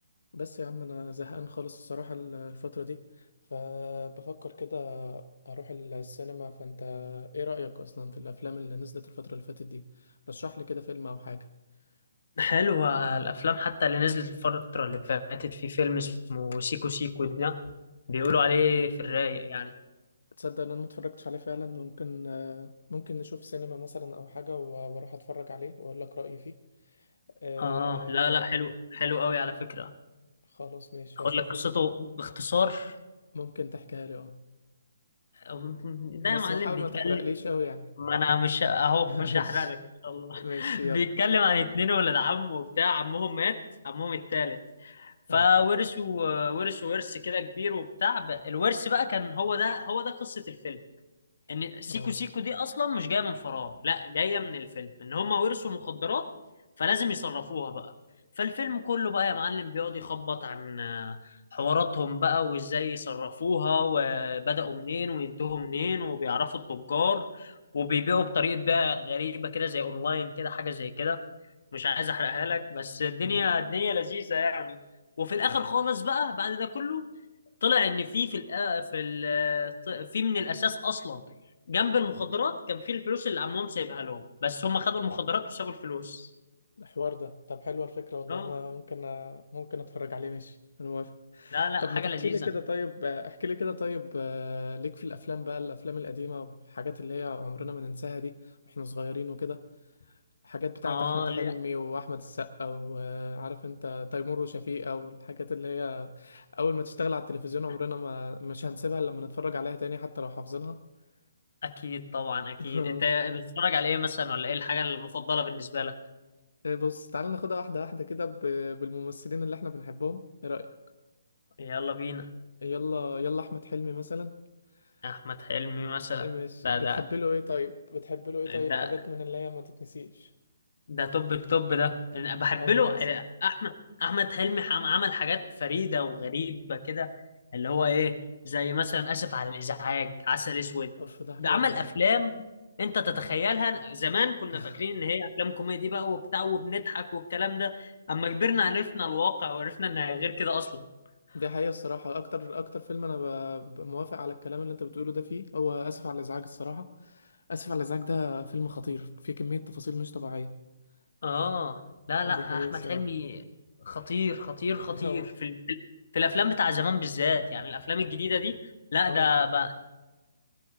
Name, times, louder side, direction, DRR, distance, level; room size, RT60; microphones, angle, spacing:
voice 1, 0.3-3.0 3.5-9.8 10.3-11.5 20.4-26.5 27.4-28.2 30.5-31.7 33.3-34.3 36.2-37.9 39.0-39.7 40.4-41.0 45.3-45.4 51.9-52.2 73.2-73.5 86.8-98.4 98.7-99.6 100.4-110.8 112.6-113.0 116.6-120.7 122.6-124.4 126.2-130.3 132.6-133.0 141.0-141.8 144.5-144.7 151.3-160.5 162.2-163.1 164.9-165.3 169.1-169.3, left 4 dB, 75° left, 8 dB, 0.9 m, -35 dB
voice 2, 12.4-17.6 18.1-19.7 27.6-29.9 31.2-33.0 35.4-37.2 38.0-39.7 40.0-50.8 51.5-56.3 56.8-57.9 58.4-61.2 61.5-71.2 71.7-74.8 75.2-77.0 77.6-81.2 81.7-86.3 88.3-88.5 91.5-92.5 100.9-101.5 111.6-115.9 121.6-122.3 125.0-126.3 126.6-127.0 128.5-128.9 130.9-137.1 137.5-138.2 138.4-140.9 141.4-142.5 142.8-150.8 161.2-161.8 162.1-163.4 163.8-165.8 166.1-168.6 168.9-169.7, left 6 dB, 50° left, 8 dB, 1.4 m, -29 dB
20.0 x 13.0 x 3.9 m, 1.1 s
hypercardioid pair, 175°, 0 cm